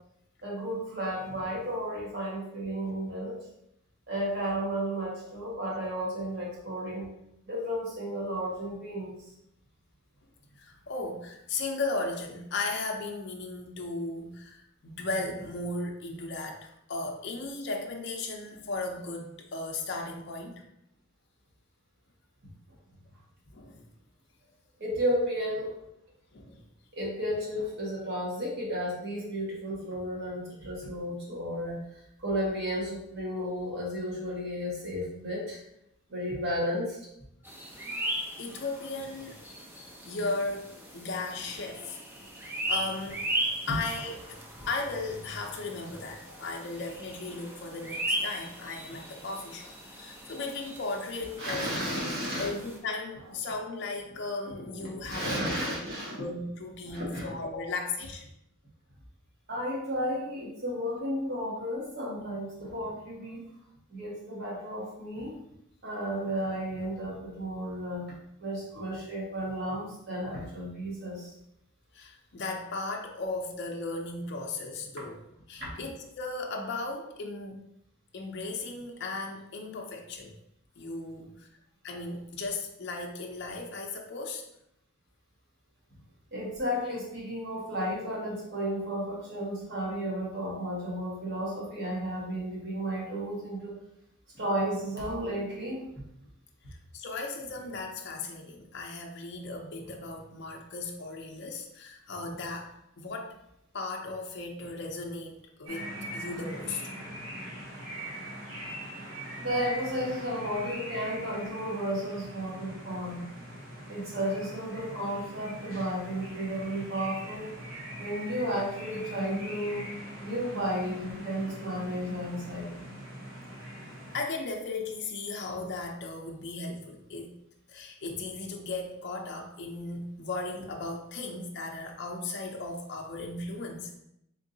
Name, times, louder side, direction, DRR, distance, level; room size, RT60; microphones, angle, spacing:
voice 1, 0.4-3.4 4.1-7.1 7.5-9.2 24.8-25.7 26.9-35.6 36.1-37.0 44.6-44.7 51.4-52.5 54.8-56.2 56.9-57.3 59.5-63.4 63.9-65.4 65.8-68.1 68.4-71.3 75.6-75.7 86.3-93.8 94.3-95.8 109.4-113.2 113.9-117.5 118.0-119.8 120.2-122.9, equal, 50° right, -4 dB, 1.3 m, -33 dB
voice 2, 10.6-20.5 23.5-23.8 26.3-26.6 38.4-39.4 40.0-40.7 40.9-42.0 42.4-43.2 43.7-51.9 52.4-55.5 56.2-58.3 71.9-75.2 75.5-77.7 78.1-80.3 80.8-81.5 81.8-84.4 96.7-102.7 103.0-103.3 103.7-106.8 124.1-127.3 127.7-134.0, left 3 dB, 55° left, 1 dB, 0.5 m, -36 dB
sound 1, 37.4-52.8, right 1 dB, 10° right, 0.5 m, -38 dB
sound 2, 105.7-124.2, equal, 70° right, 0.9 m, -42 dB
3.8 x 3.6 x 2.7 m, 0.79 s
head